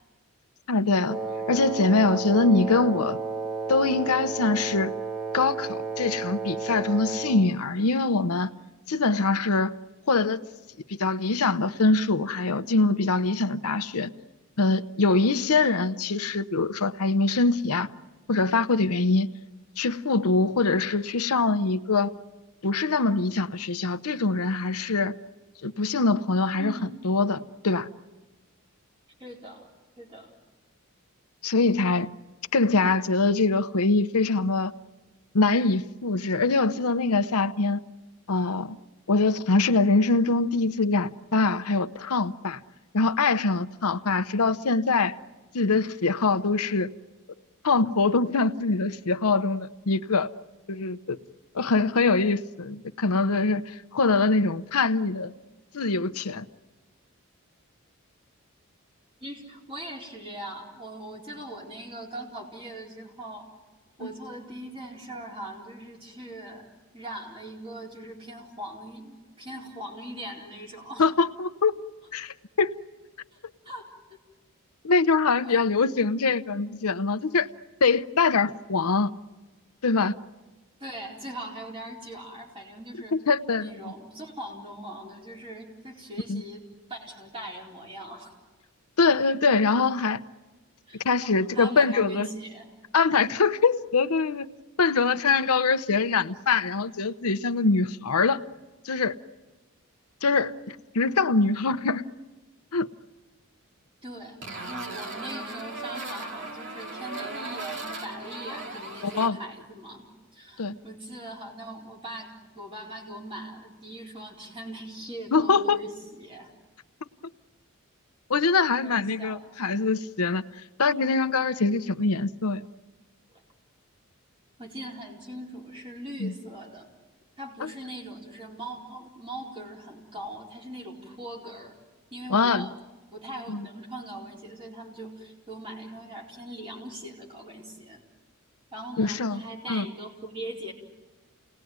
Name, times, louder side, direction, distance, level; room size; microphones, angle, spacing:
voice 1, 0.7-1.2 1.5-3.2 3.7-4.9 5.3-8.5 8.9-9.7 10.1-10.4 10.9-14.1 14.6-17.9 18.3-19.3 19.8-22.1 22.6-25.2 25.6-26.8 27.0-27.9 31.4-32.1 32.5-34.7 35.3-37.8 38.3-38.8 39.1-42.6 42.9-45.1 45.5-46.9 47.6-50.3 50.7-51.2 51.5-55.3 55.7-56.5 71.0-71.8 72.1-72.7 74.8-77.5 77.8-79.1 79.8-80.1 83.1-83.7 86.3-86.4 89.0-90.2 91.0-92.3 92.9-94.5 94.8-98.4 98.8-99.1 100.2-102.0 102.7-102.9 109.0-109.4 110.6-110.8 115.3-115.8 118.3-120.4 120.8-122.6 126.2-126.3 127.6-127.7 132.3-132.7 133.5-133.7 139.0-139.4 139.7-139.9, left 3 dB, 85° left, 0.8 m, -23 dB
Wind instrument woodwind instrument, 1.1-7.5, right 4 dB, 5° right, 1.3 m, -32 dB
voice 2, 15.3-15.7 26.6-26.9 29.2-29.7 30.0-30.3 59.2-63.6 64.0-66.7 66.9-71.1 73.3-73.4 73.6-73.9 75.3-75.7 80.8-83.2 83.6-88.3 90.9-92.8 104.0-104.4 104.7-116.5 118.8-119.4 123.3-123.4 124.6-126.9 127.4-131.8 132.1-132.7 133.1-138.0 138.7-140.7, right 1 dB, 25° right, 4.2 m, -40 dB
sound 1, 104.4-109.3, right 2 dB, 55° right, 2.8 m, -37 dB
29.0 x 19.5 x 9.5 m
head